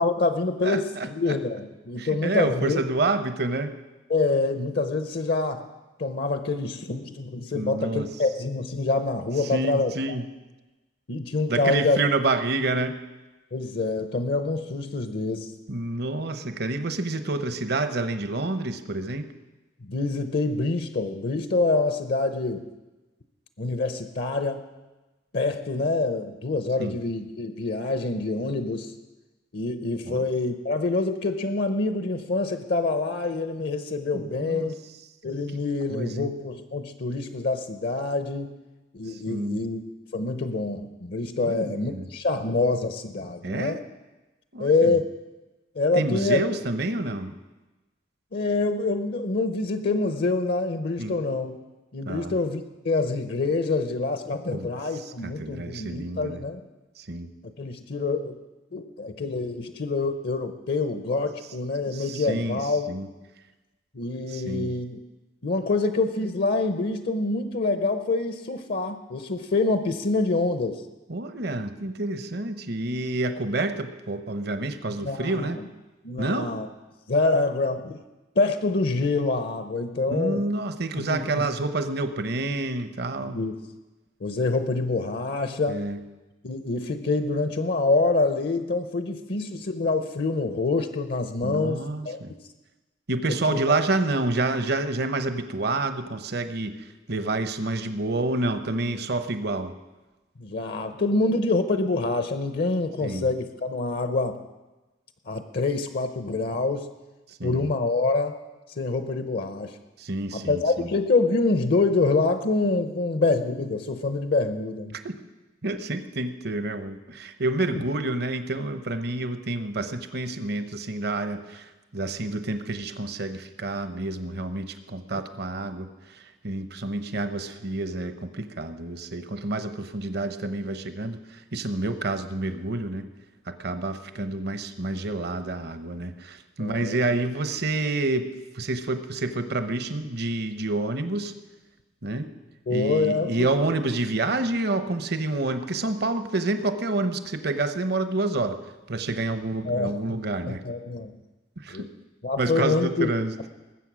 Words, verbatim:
carro está vindo pela esquerda. Então, é, a força vezes, do hábito, né? É, muitas vezes você já tomava aquele susto, quando você bota Nossa. aquele pezinho assim já na rua para trás. Sim, e tinha um daquele frio na barriga, né? Pois é, eu tomei alguns sustos desses. Nossa, cara, e você visitou outras cidades além de Londres, por exemplo? Visitei Bristol. Bristol é uma cidade universitária, perto, né? Duas horas de, de viagem de ônibus. E, e foi maravilhoso porque eu tinha um amigo de infância que estava lá e ele me recebeu bem. Ele me levou para os pontos turísticos da cidade e, e, e foi muito bom. Bristol é, é muito charmosa a cidade. É? Né? é ela tem museus tem, também ou não? É, eu, eu não visitei museu na, em Bristol, hum. não. Em ah. Bristol eu vi as igrejas de lá, as catedrais. As catedrais lindas, né? Sim. Aquele estilo, aquele estilo europeu, gótico, né? Medieval. Sim, sim. E, sim. e uma coisa que eu fiz lá em Bristol muito legal foi surfar. Eu surfei numa piscina de ondas. Olha, que interessante. E a coberta, obviamente, por causa do não, frio, né? Não? não? Zero, perto do gelo a água, então... Hum, nossa, tem que usar aquelas roupas de neoprene e tal. Isso. Usei roupa de borracha é. e, e fiquei durante uma hora ali, então foi difícil segurar o frio no rosto, nas mãos. Nossa. E o pessoal de lá já não, já, já, já é mais habituado, consegue levar isso mais de boa ou não? Também sofre igual? Já, todo mundo de roupa de borracha, ninguém consegue Sim. ficar numa água a três, quatro graus Sim. por uma hora sem roupa de borracha. Sim, Apesar sim, de sim. que eu vi uns doidos lá com, com bermuda, surfando de bermuda. Sempre tem que ter, né? Eu mergulho, né? Então, para mim, eu tenho bastante conhecimento assim da área, assim, do tempo que a gente consegue ficar mesmo realmente em contato com a água. E, principalmente em águas frias é complicado, eu sei. Quanto mais a profundidade também vai chegando, isso no meu caso do mergulho, né? Acaba ficando mais, mais gelada a água, né? Mas e aí você, você foi, você foi para Bristol de, de ônibus, né? E, e é um ônibus de viagem ou como seria um ônibus? Porque São Paulo, por exemplo, qualquer ônibus que você pegar, você demora duas horas para chegar em algum, é, algum lugar, né? É, é. Mas por causa do trânsito.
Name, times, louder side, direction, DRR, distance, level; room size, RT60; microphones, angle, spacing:
voice 1, 0.0-2.8 4.1-5.6 6.0-9.9 11.1-12.0 13.5-15.5 19.8-22.6 23.6-24.6 25.3-28.9 29.5-34.8 35.2-38.5 38.9-39.8 40.1-43.8 44.6-45.1 45.7-46.4 48.3-51.6 51.9-56.6 57.6-58.4 58.7-62.9 63.9-65.0 65.4-70.8 75.0-75.3 76.0-76.7 77.1-78.0 78.4-80.4 81.0-81.5 83.2-83.6 84.2-85.8 86.4-92.2 93.5-93.8 100.4-104.4 105.3-106.9 107.4-108.4 108.8-109.7 110.3-114.9 136.6-137.0 142.7-143.5 149.7-151.1 151.7-151.9 152.2-153.1, left 3 dB, 55° left, 9 dB, 0.8 m, -26 dB
voice 2, 0.6-1.3 2.0-3.7 7.5-8.1 9.4-10.2 11.5-13.0 15.7-19.3 26.8-26.9 30.0-30.2 34.1-34.7 35.9-36.3 39.1-39.6 41.4-42.1 43.4-43.8 44.5-45.0 45.9-47.3 51.0-51.2 52.1-52.4 54.5-54.7 54.9-56.4 57.0-57.3 61.9-62.6 62.9-63.1 64.3-64.7 71.1-75.6 76.2-76.5 80.1-83.4 85.7-86.0 91.4-92.3 93.1-99.7 103.0-103.3 107.3-107.7 110.0-110.9 114.9-115.1 115.6-133.1 133.5-141.3 142.0-142.3 142.7-148.6 148.9-150.6 151.6-151.9 152.4-153.3, right 2 dB, 60° right, 10 dB, 0.9 m, -28 dB
20.0 x 7.9 x 6.2 m, 1.1 s
head